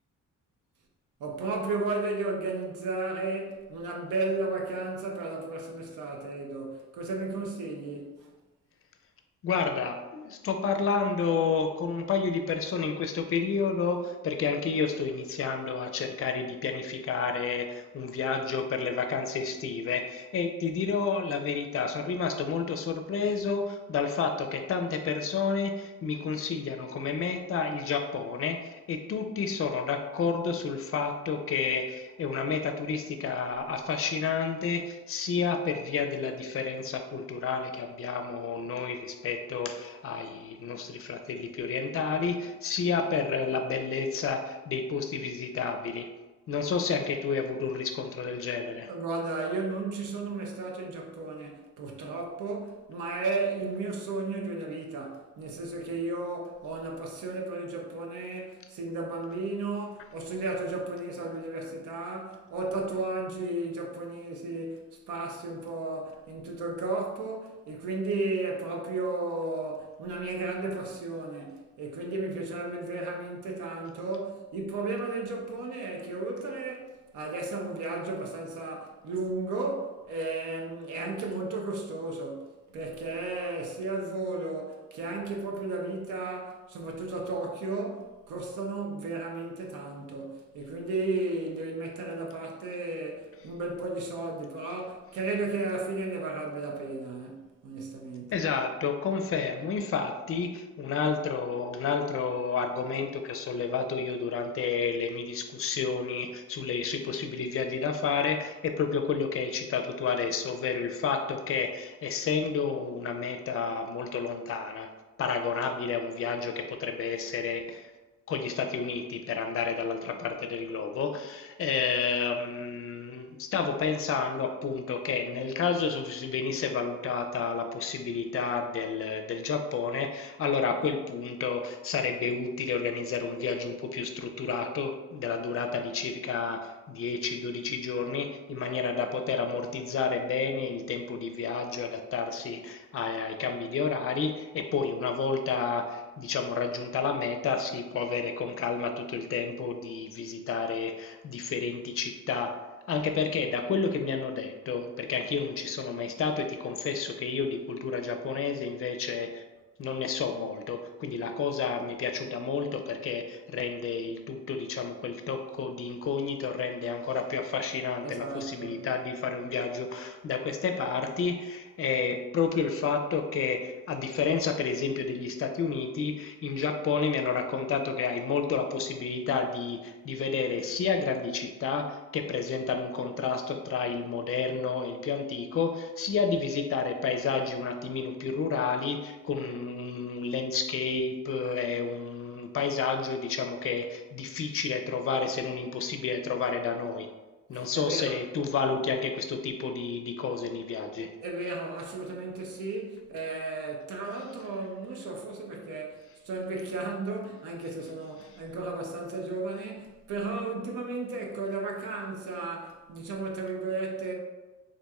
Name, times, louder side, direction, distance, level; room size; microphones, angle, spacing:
voice 1, 1.2-8.3 48.9-98.3 168.0-168.8 197.5-198.2 201.2-214.1, right 3 dB, 85° right, 0.7 m, -34 dB
voice 2, 9.4-46.1 46.5-48.9 98.3-114.9 115.2-117.9 118.3-152.5 152.9-159.4 159.8-197.1 197.5-201.1, left 5 dB, 50° left, 0.4 m, -30 dB
4.1 x 2.5 x 2.3 m
cardioid pair, 90°, 30 cm